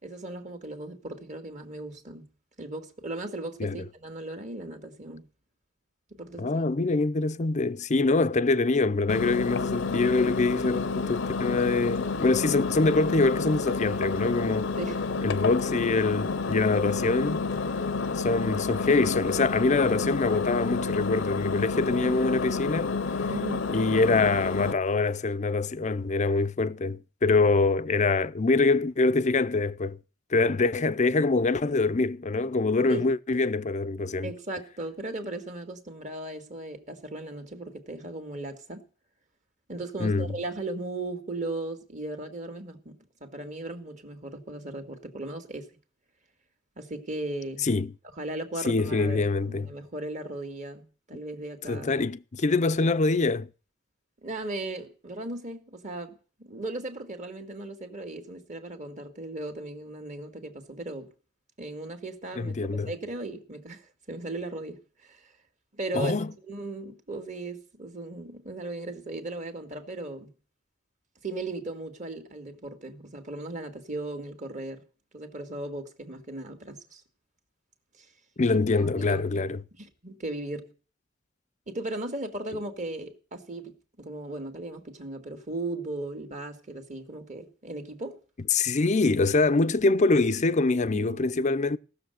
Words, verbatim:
Esos son los, como que los dos deportes creo que más me gustan. El box, por lo menos el box que estoy Claro. intentando ahora y la natación. Deportes así. Ah, mira, qué interesante. Sí, no, está entretenido, en verdad creo que me hace sentido lo que dice respecto al tema de... Bueno, sí, son, son deportes igual que son desafiantes, ¿no? Como Sí. el box y, el, y la natación son, son heavy, son, o sea, a mí la natación me agotaba mucho, recuerdo, en mi colegio teníamos una piscina y era matador hacer natación, era muy fuerte, pero era muy gr- gratificante después. Te, da- te deja, te deja como ganas de dormir, ¿o no? Como duermes muy, Sí, muy bien después de la natación. exacto. Creo que por eso me he acostumbrado a eso de hacerlo en la noche porque te deja como laxa. Entonces, como se te Mm. relaja los músculos y de verdad que duermes mejor. O sea, para mí duermes mucho mejor después de hacer deporte, por lo menos ese. Así que Sí, ojalá lo pueda sí, retomar a ver cuando me definitivamente. mejore la rodilla, tal vez de acá. Total, ¿y qué te pasó en la rodilla? Nada, me, verdad no sé, o sea, no lo sé porque realmente no lo sé, pero ahí es una historia para contarte luego también una anécdota que pasó, pero en una fiesta me tropecé, Entiendo. creo, y me, ca- se me salió la rodilla. Pero bueno, ¡Oh! mm, pues sí, es, es, un- es algo bien gracioso, yo te lo voy a contar, pero sí me limitó mucho al, al deporte, o sea, por lo menos la natación, el correr, entonces por eso hago box, que es más que nada brazos. Lo Pero entiendo, tengo claro, que, claro. que vivir. Y tú, pero no haces deporte como que así, como, bueno, acá le llamamos pichanga, pero fútbol, básquet, así como que en equipo. Sí, o sea, mucho tiempo lo hice con mis amigos principalmente.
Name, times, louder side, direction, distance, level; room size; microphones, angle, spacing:
voice 1, 0.0-2.3 2.6-5.3 6.1-6.6 14.8-15.0 22.0-22.1 23.3-23.7 32.9-33.1 34.2-38.8 39.7-45.7 46.8-47.7 48.2-52.1 52.5-52.6 54.2-61.1 61.6-62.6 62.9-65.3 65.7-70.3 71.2-74.8 75.1-77.0 78.5-78.6 78.9-79.5 79.8-80.7 81.7-88.2 90.9-91.2, right 2 dB, 40° right, 2.1 m, -37 dB
voice 2, 6.4-14.7 15.2-17.5 18.1-22.9 23.7-30.0 30.3-34.3 40.0-40.3 47.6-47.9 48.7-49.7 51.7-53.5 62.4-62.9 65.9-66.3 78.4-79.6 88.5-91.8, left 3 dB, 40° left, 0.6 m, -24 dB
Engine, 9.1-24.7, left 4 dB, 70° left, 0.7 m, -30 dB
17.0 x 6.8 x 7.9 m
head